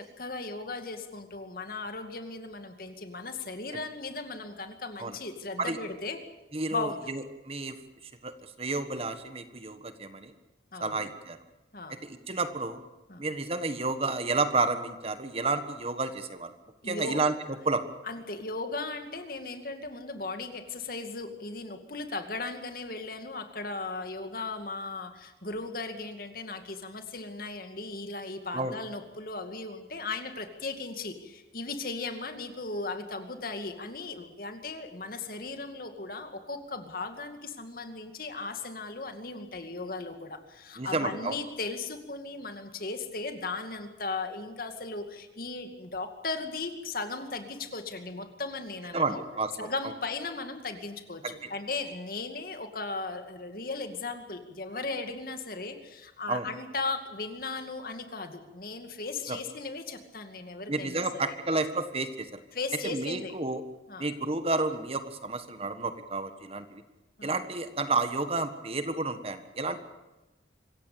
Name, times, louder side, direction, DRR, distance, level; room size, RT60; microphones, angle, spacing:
voice 1, 0.0-6.2 6.7-7.3 10.7-11.1 11.7-12.0 13.1-13.3 16.8-17.2 18.0-49.2 49.6-61.3 62.5-63.4 63.9-64.1 67.2-67.3, left 3 dB, 55° left, 7 dB, 2.4 m, -37 dB
voice 2, 6.5-7.8 8.2-10.3 10.8-11.4 11.9-12.8 13.2-16.5 16.8-17.8 28.5-28.7 40.8-41.4 48.9-49.9 51.2-51.5 56.3-56.4 59.3-59.4 60.7-62.4 62.8-63.6 64.0-66.8 67.2-69.8, right 3 dB, 35° right, 10 dB, 1.5 m, -31 dB
25.5 x 15.5 x 8.7 m, 1.0 s
head